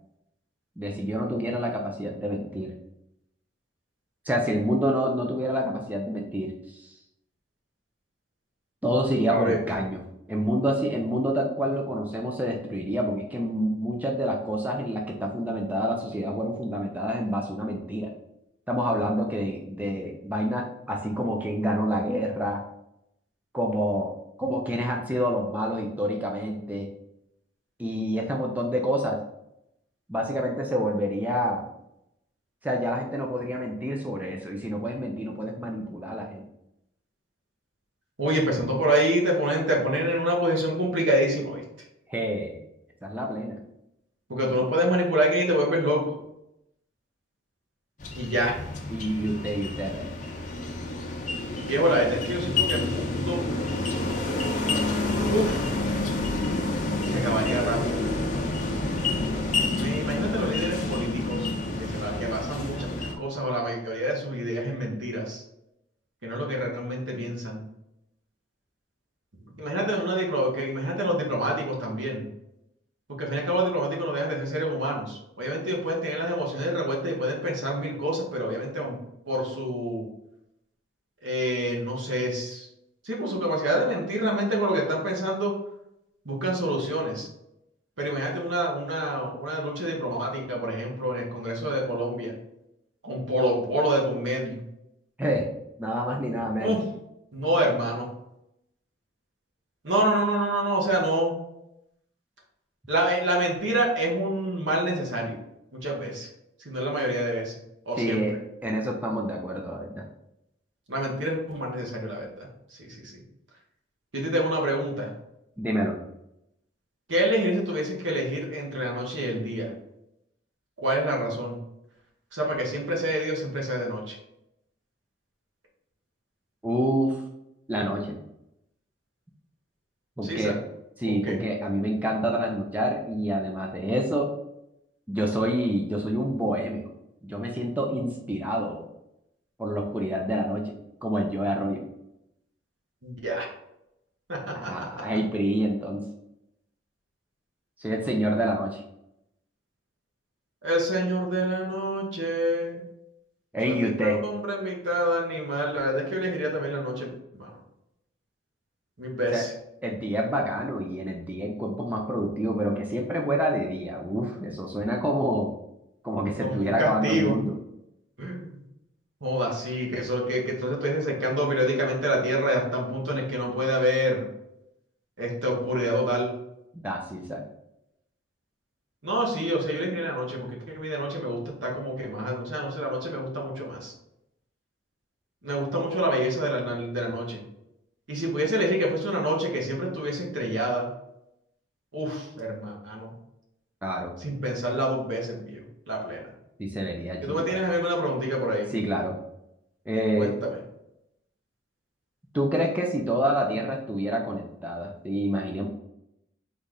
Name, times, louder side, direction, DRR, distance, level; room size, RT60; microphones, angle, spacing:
voice 1, 0.8-2.7 4.3-6.9 8.8-10.0 10.3-18.1 18.7-22.6 23.5-24.1 24.4-26.9 27.8-29.2 30.1-31.6 32.6-36.4 42.1-42.6 43.0-43.6 48.9-50.0 95.2-95.5 95.8-96.8 107.9-110.0 115.6-116.0 126.6-127.2 127.7-128.2 130.2-130.6 131.0-134.3 135.1-136.9 137.2-138.9 139.6-140.8 141.0-141.9 144.5-146.0 147.8-148.8 153.5-154.2 159.3-159.4 159.8-165.5 166.0-167.5 176.7-177.4 193.8-194.1 196.6-197.5 198.7-199.2 199.9-200.3 202.3-205.7, equal, 10° right, 0 dB, 0.5 m, -28 dB
voice 2, 9.3-9.6 38.2-41.6 44.3-46.1 48.1-48.5 51.7-53.4 53.8-54.1 55.3-55.7 57.1-58.0 59.7-65.4 66.2-67.7 69.6-72.3 73.1-79.0 79.3-80.1 81.2-82.7 83.0-85.5 86.2-87.3 88.0-92.3 93.0-94.6 96.6-96.8 97.3-98.1 99.8-101.3 102.9-105.4 105.7-106.3 106.6-107.6 107.8-108.2 110.9-113.2 114.1-115.1 117.1-119.7 120.8-121.6 122.3-124.2 130.2-130.6 131.2-131.4 143.0-143.5 144.3-144.8 145.1-145.2 150.6-152.8 153.7-157.5 159.0-159.5 166.4-167.3 168.2-168.6 169.2-174.2 175.2-176.3 179.0-183.9 185.4-187.4 188.1-190.9 191.9-193.1 194.2-196.3 197.2-198.7 200.2-200.6, equal, 85° right, -1 dB, 1.4 m, -27 dB
sound 1, 48.0-63.1, left 2 dB, 40° left, 0.6 m, -29 dB
4.1 x 3.4 x 3.8 m, 0.81 s
head